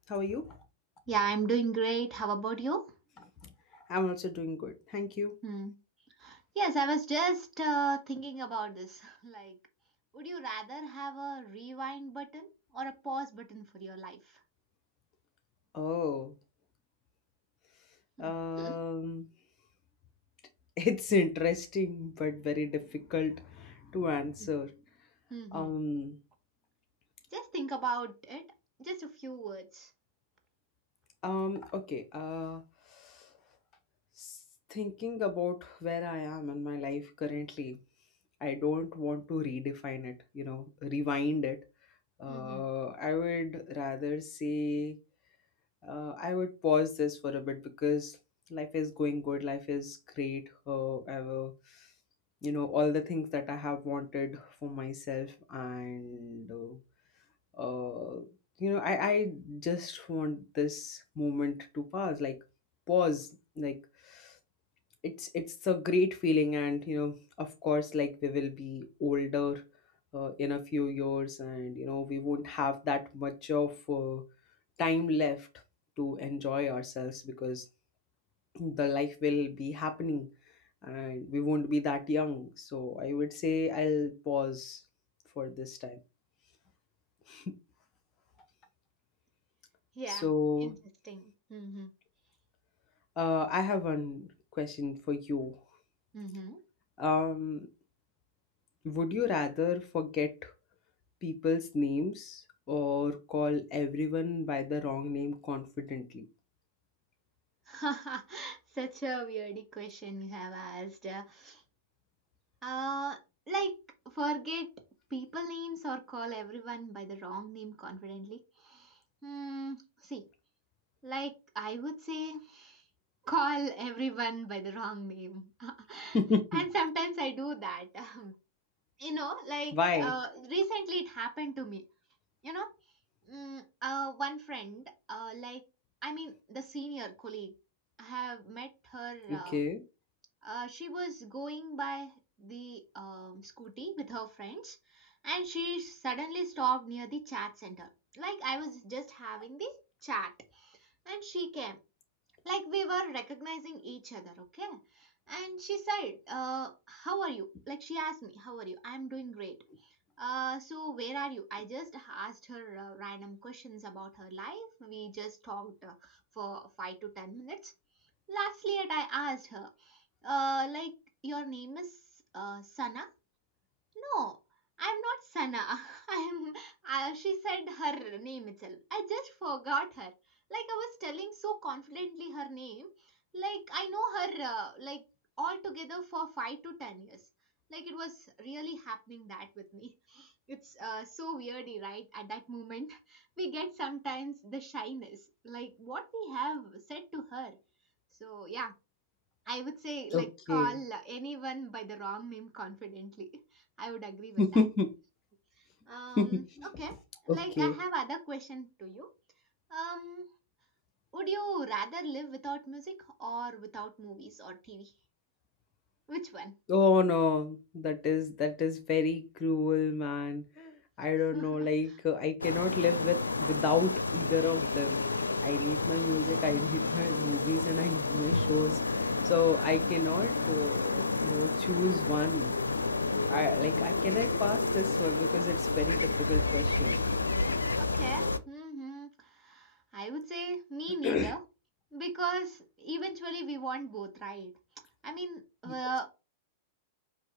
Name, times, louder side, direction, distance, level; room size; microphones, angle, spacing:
voice 1, 0.1-0.5 3.9-5.3 15.7-16.3 18.2-19.3 20.8-24.7 25.5-26.2 31.2-32.6 32.9-33.3 34.2-34.4 34.7-37.8 38.4-41.6 42.2-45.0 45.8-48.2 48.5-51.5 51.8-51.9 52.4-56.8 57.6-58.3 58.6-62.4 62.9-63.3 63.6-63.8 64.0-64.3 65.0-69.6 70.1-74.2 74.8-75.5 76.0-77.6 78.5-80.3 80.8-84.8 85.4-86.0 87.3-87.5 90.1-90.8 93.2-94.3 94.5-95.6 97.0-97.7 98.8-100.5 101.2-102.4 102.7-106.2 126.1-126.6 129.7-130.1 139.3-139.8 200.1-200.7 204.4-204.9 206.2-206.7 207.3-207.7 216.7-225.0 225.4-232.6 233.3-237.0 241.0-241.3 245.7-245.8, left 4 dB, 35° left, 0.9 m, -32 dB
voice 2, 1.1-2.9 5.4-5.8 6.2-9.6 10.1-12.5 12.7-14.4 18.2-18.8 24.4-24.5 25.3-25.8 27.3-28.4 28.8-29.9 42.3-42.6 90.0-90.3 90.6-90.8 91.0-91.9 96.1-96.6 107.7-111.6 112.6-113.2 113.5-113.8 114.1-114.7 115.1-120.2 121.0-122.8 123.2-126.2 126.5-128.3 129.0-131.8 132.4-132.7 133.3-135.6 136.0-137.5 138.0-139.6 140.4-149.7 150.0-150.8 151.1-151.8 152.5-159.6 160.2-167.7 168.3-171.0 171.2-171.9 172.3-173.1 174.0-174.4 174.8-180.1 180.5-182.9 183.3-185.0 185.4-187.2 187.7-195.2 195.4-197.6 198.2-198.7 199.5-203.3 203.5-204.6 205.9-206.4 206.8-206.9 207.3-209.1 209.7-210.3 211.1-212.9 213.2-214.9 216.1-216.5 221.3-221.7 226.2-226.6 237.8-241.4 241.9-244.5 245.0-246.1, right 3 dB, 15° right, 1.7 m, -37 dB
sound 1, 222.4-238.4, left 3 dB, 85° left, 0.4 m, -30 dB
7.5 x 2.9 x 4.6 m
figure-of-eight pair, 100°, 0 cm